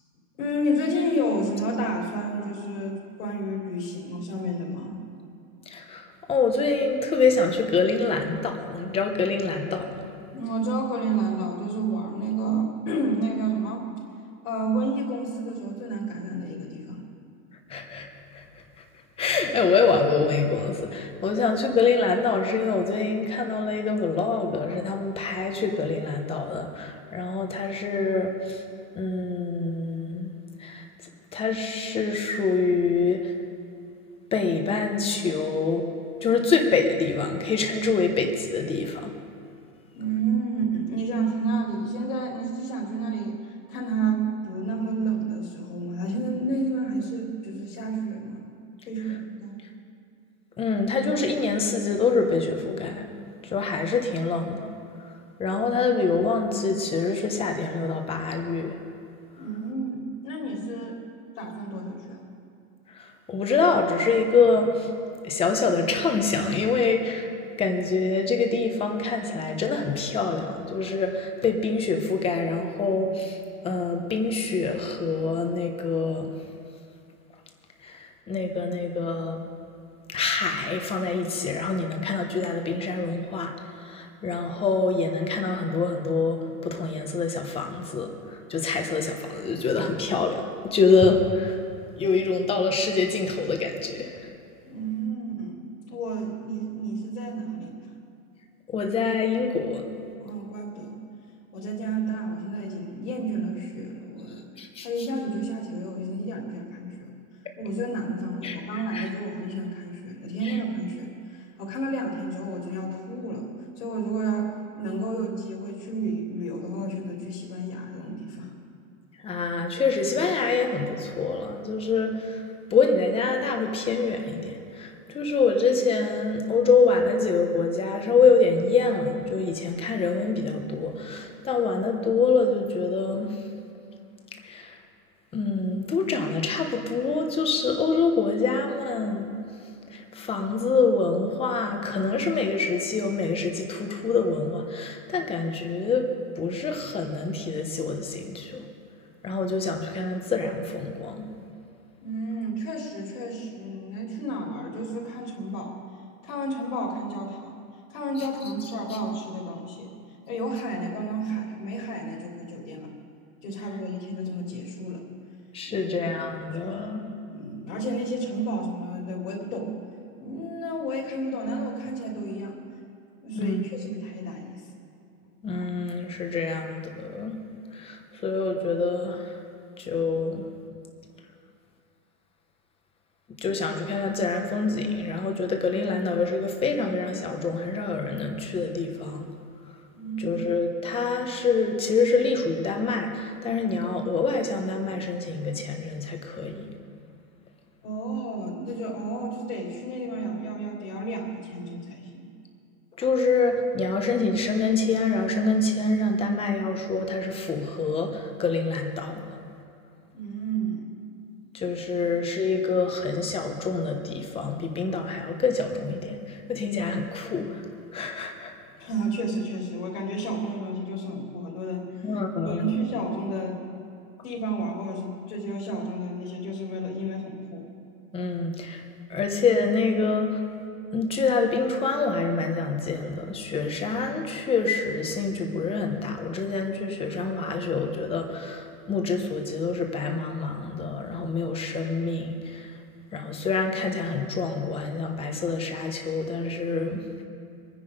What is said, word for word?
嗯，你最近有什么打算，就是关于旅行上面的吗？哦，我最近特别想去格陵兰岛，你知道格陵兰岛吗？嗯我知道格陵兰岛就是玩那个那个叫什么，呃，瘟疫公司的时候最难感染的一个地方。哎，我也玩过瘟疫公司。我想去格陵兰岛，是因为我最近看到了一个 vlog，是他们拍去格陵兰岛的。然后它是，嗯，它是属于北半球，就是最北的地方，可以称之为北极的地方。嗯，你想去那里？现在你是想去那里看它不那么冷的时候吗？它现在那地方还是就是下雪吗？被雪覆盖。嗯，它就是一年四季都是被雪覆盖，就还是挺冷的。然后它的旅游旺季其实是夏天六到八月。嗯，那你是打算多久去啊？我不知道，只是一个小小的畅想，因为感觉这个地方看起来真的很漂亮，就是被冰雪覆盖，然后呃，冰雪和那个那个那个海放在一起，然后你能看到巨大的冰山融化，然后也能看到很多很多不同颜色的小房子，就彩色的小房子，就觉得很漂亮，觉得有一种到了世界尽头的感觉。嗯，我你你是在哪里呢？我在英国。哦，怪不得我在加拿大，我现在已经厌倦了雪了。我它一下子就下起了，我现在一点儿都不想看雪了。我是在南方的，我刚来的时候我很喜欢看雪，我天天都看雪。我看了两天之后，我真要吐了。所以我如果要能够有机会去旅旅游的话，我选择去西班牙这种地方。啊，确实，西班牙也很不错了，就是不过你在加拿大会偏远一点。就是我之前欧洲玩的几个国家，稍微有点厌了，就以前看人文比较多，但玩的多了就觉得，嗯，都长得差不多，就是欧洲国家们，房子文化可能是每个时期有每个时期突出的文化，但感觉不是很能提得起我的兴趣。然后我就想去看看自然风光。嗯，确实确实，你去哪儿玩儿就是看城堡，看完城堡看教堂，看完教堂吃点儿不好吃的东西，要有海呢逛逛海，没海呢就回酒店了，就差不多一天就这么结束了。是这样的。嗯，而且那些城堡什么的我也不懂，嗯那我也看不懂，但是我看起来都一样，所以确实没太大意思。嗯，是这样的，所以我觉得就就想去看看自然风景，然后觉得格陵兰岛又是一个非常非常小众、很少有人能去的地方。就是它是其实是隶属于丹麦，但是你要额外向丹麦申请一个签证才可以。哦，那就哦，就得去那地方要要要得要两个签证才行。就是你要申请申根签，然后申根签让丹麦要说它是符合格陵兰岛的。嗯，就是是一个很小众的地方，比冰岛还要更小众一点，就听起来很酷。啊，确实确实，我感觉小众的东西就是很酷，很多人很多人去小众的地方玩，或者是追求小众的那些，就是为了因为很酷。嗯，而且那个嗯巨大的冰川我还是蛮想见的，雪山确实兴趣不是很大。我之前去雪山滑雪，我觉得目之所及都是白茫茫的，然后没有生命，然后虽然看起来很壮观，像白色的沙丘，但是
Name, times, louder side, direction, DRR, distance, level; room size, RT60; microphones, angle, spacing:
voice 1, 0.4-5.0 10.3-13.9 14.4-17.0 39.9-43.4 43.7-48.4 48.9-49.6 59.4-61.0 61.4-62.2 94.7-95.6 95.9-97.9 100.2-101.0 101.5-104.4 104.8-107.1 107.6-113.4 113.8-114.5 114.7-118.5 152.0-155.7 156.2-157.5 157.9-159.9 160.3-162.9 163.4-165.0 165.7-165.9 166.6-166.9 167.3-169.7 170.2-172.6 173.2-174.6 189.9-190.4 197.8-202.3 210.1-210.9 212.0-212.1 218.8-221.8 222.5-223.6 224.2-227.6, right 2 dB, 70° left, -4 dB, 3.6 m, -30 dB
voice 2, 5.7-10.1 17.7-18.4 18.8-18.9 19.2-28.6 28.9-30.3 30.6-30.9 31.3-33.4 34.3-35.9 36.2-39.1 50.6-53.1 53.4-54.7 55.4-58.8 62.9-64.9 65.2-67.3 67.6-73.4 73.6-76.3 77.8-79.4 80.1-91.6 92.0-94.3 98.7-99.9 104.6-104.9 108.4-108.6 108.9-109.0 110.4-110.6 119.2-122.4 122.7-133.4 134.4-134.8 135.3-139.3 139.9-146.1 146.4-148.6 149.2-151.3 165.5-167.1 173.3-173.6 175.4-177.4 177.7-179.4 179.8-180.5 183.4-189.3 190.2-196.7 203.0-209.4 211.5-218.5 222.0-222.7 228.1-228.8 229.1-230.4 230.9-242.7 243.1-247.1, left 4 dB, 15° left, 4 dB, 1.0 m, -26 dB
23.5 x 10.0 x 5.1 m, 2.5 s
supercardioid pair, 155°, 44 cm